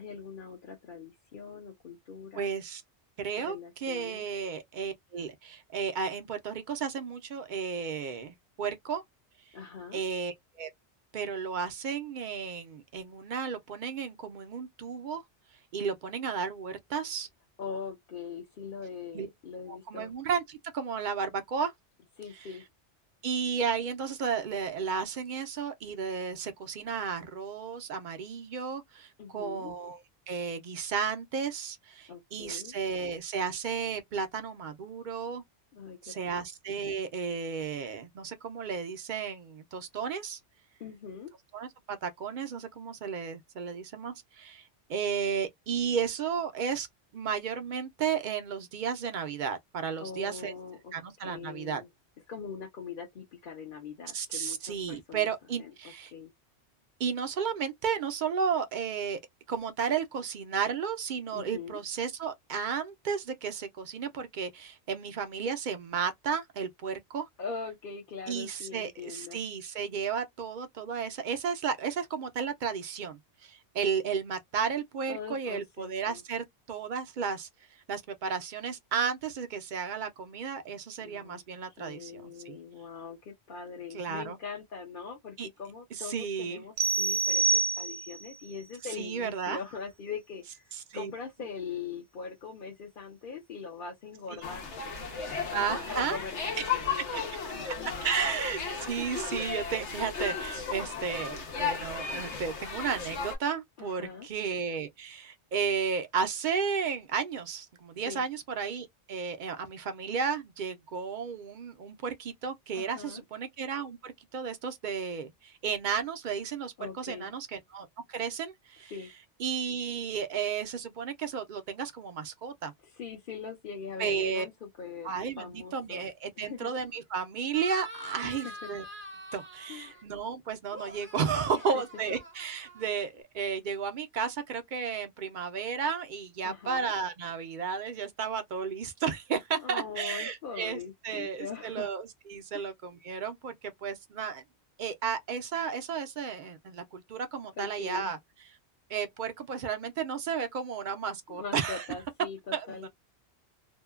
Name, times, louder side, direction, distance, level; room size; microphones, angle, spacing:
voice 1, 0.0-2.5 3.4-4.2 9.5-10.0 17.6-20.1 22.2-22.6 29.2-29.7 32.1-32.8 35.7-36.3 40.8-41.3 50.0-50.9 51.2-51.9 52.3-55.3 55.6-55.7 56.1-56.3 61.3-61.8 67.4-69.4 75.1-76.2 81.0-81.4 81.8-90.6 90.9-97.9 103.8-104.3 108.1-108.2 112.7-113.2 116.8-117.3 118.9-119.1 122.8-126.1 126.4-126.7 128.2-128.4 129.7-130.1 131.5-131.8 136.4-136.9 139.6-141.9 142.5-142.6 147.6-148.1 151.3-152.9, left 5 dB, 55° left, 0.8 m, -42 dB
voice 2, 2.3-2.8 3.2-9.0 9.9-10.7 11.1-15.2 15.7-17.3 19.1-19.3 19.7-21.7 22.3-22.5 23.2-30.0 30.3-35.4 36.0-40.4 41.5-46.9 47.1-50.5 50.9-51.8 54.1-56.1 57.0-59.2 59.5-67.3 68.3-77.5 77.9-82.6 83.9-84.4 85.4-85.5 85.9-86.6 88.9-89.6 90.7-91.1 95.5-96.2 98.0-118.9 119.4-122.7 124.0-124.5 125.0-128.8 129.3-144.4 144.8-148.2 148.9-151.9 152.5-152.9, right 6 dB, 55° right, 0.6 m, -33 dB
sound 1, 86.8-88.3, right 4 dB, 75° right, 0.9 m, -27 dB
sound 2, 94.4-103.4, left 5 dB, 80° left, 1.1 m, -35 dB
Sebastian Denzer - Monkey, 127.5-130.0 130.7-133.2, right 2 dB, 15° right, 0.6 m, -44 dB
2.7 x 2.2 x 2.3 m
omnidirectional pair, 1.2 m